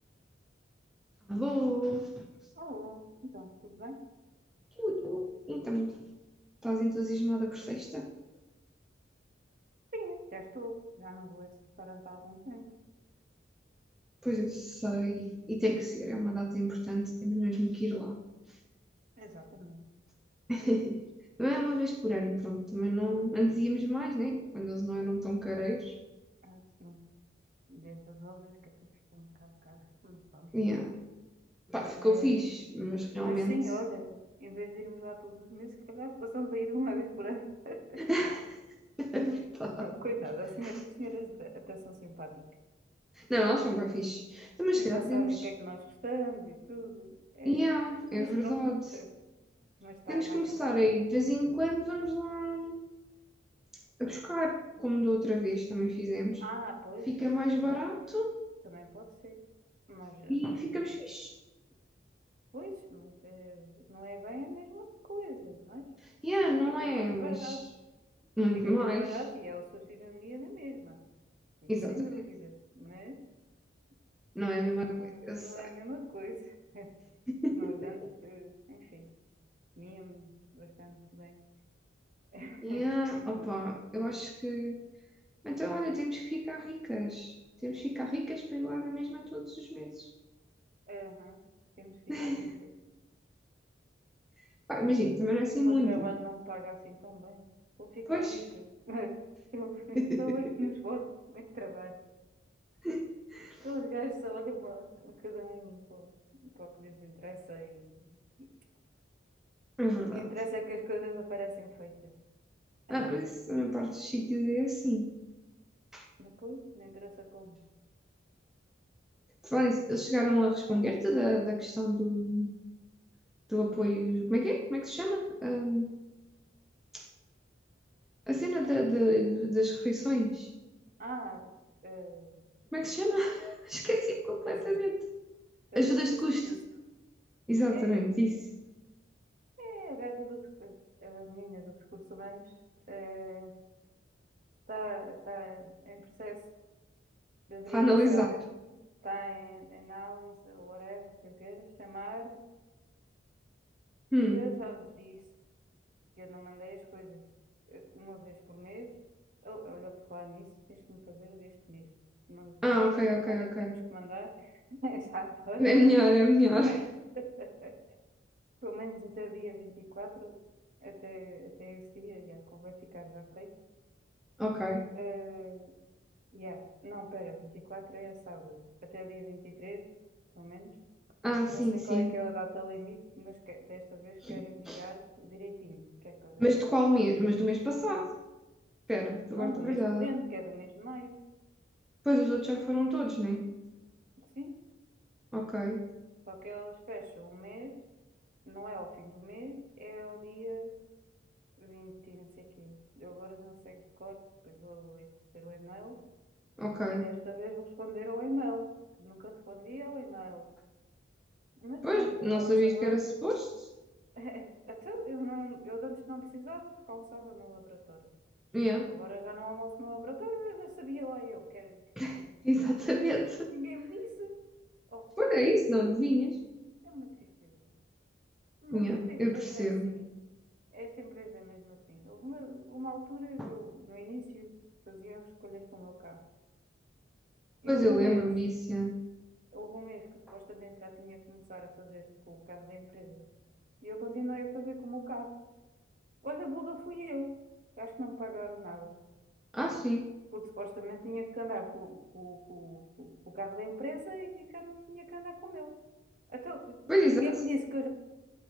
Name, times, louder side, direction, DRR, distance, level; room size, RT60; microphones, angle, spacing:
voice 1, 1.3-2.2 4.8-6.0 6.6-8.1 14.2-18.2 20.5-21.0 21.4-26.0 30.5-31.0 31.7-33.6 38.0-38.6 39.0-39.3 39.6-39.9 43.2-45.4 47.4-48.8 50.1-52.8 54.0-56.4 57.1-58.4 60.3-61.3 66.2-67.6 68.4-69.1 71.7-72.0 74.4-75.7 77.3-77.9 82.6-84.8 85.4-87.3 87.6-90.1 92.1-92.5 94.7-96.1 98.1-98.4 100.0-100.2 100.6-100.7 102.8-103.6 109.8-110.3 112.9-115.1 115.9-116.1 119.4-122.5 123.5-125.9 126.9-127.1 128.3-130.5 132.7-135.0 135.8-136.5 137.5-138.4 147.7-148.3 154.1-154.4 162.6-163.8 165.6-166.8 174.4-174.9 181.2-182.1 184.2-184.8 186.4-188.1 188.9-190.1 192.1-193.5 195.3-195.8 206.6-207.0 211.8-213.7 218.5-218.9 222.0-223.5 225.2-226.4 228.7-229.9 233.4-233.5 237.7-239.0 249.5-250.1 256.9-257.2, equal, ahead, 0 dB, 0.7 m, -30 dB
voice 2, 2.6-4.0 9.9-11.5 11.8-12.6 19.2-19.8 26.4-27.0 27.7-28.7 29.1-30.5 32.0-32.4 33.1-38.0 39.1-39.2 39.8-42.4 44.7-47.7 48.1-48.6 48.9-49.1 49.8-50.9 56.4-57.8 58.6-59.4 59.9-60.9 62.5-65.8 66.4-67.6 68.5-71.0 71.6-73.2 74.7-76.9 77.6-79.1 79.8-81.4 82.3-82.8 90.9-91.4 91.8-92.7 95.5-97.4 97.8-99.1 99.5-102.0 103.6-106.1 106.4-108.5 110.1-112.1 112.9-113.0 116.2-117.6 120.7-120.9 131.0-131.5 131.8-132.5 134.4-134.8 135.7-136.2 136.4-136.5 137.7-138.0 139.6-140.7 141.0-142.5 142.9-143.5 144.7-146.4 147.5-148.4 149.0-152.4 154.2-155.2 156.2-157.2 157.7-158.9 159.4-161.9 162.3-165.7 166.6-166.8 167.1-167.7 168.6-170.4 170.8-173.5 174.9-175.7 176.3-179.8 180.3-180.7 181.5-186.5 189.3-191.2 194.2-194.6 196.3-197.7 198.5-200.7 201.6-204.2 204.4-205.1 205.3-206.0 206.9-208.7 209.0-210.5 211.6-213.1 214.1-218.1 218.8-222.3 223.5-224.4 224.9-225.0 226.8-227.1 227.4-227.6 228.6-230.0 230.7-234.5 234.9-236.2 237.6-238.3 239.5-243.3 243.8-245.3 246.2-247.3 247.8-248.9 250.3-255.7 256.3-256.8 257.0-257.9, right 1 dB, 45° right, 4 dB, 1.3 m, -41 dB
10.5 x 7.9 x 3.5 m, 1.0 s
head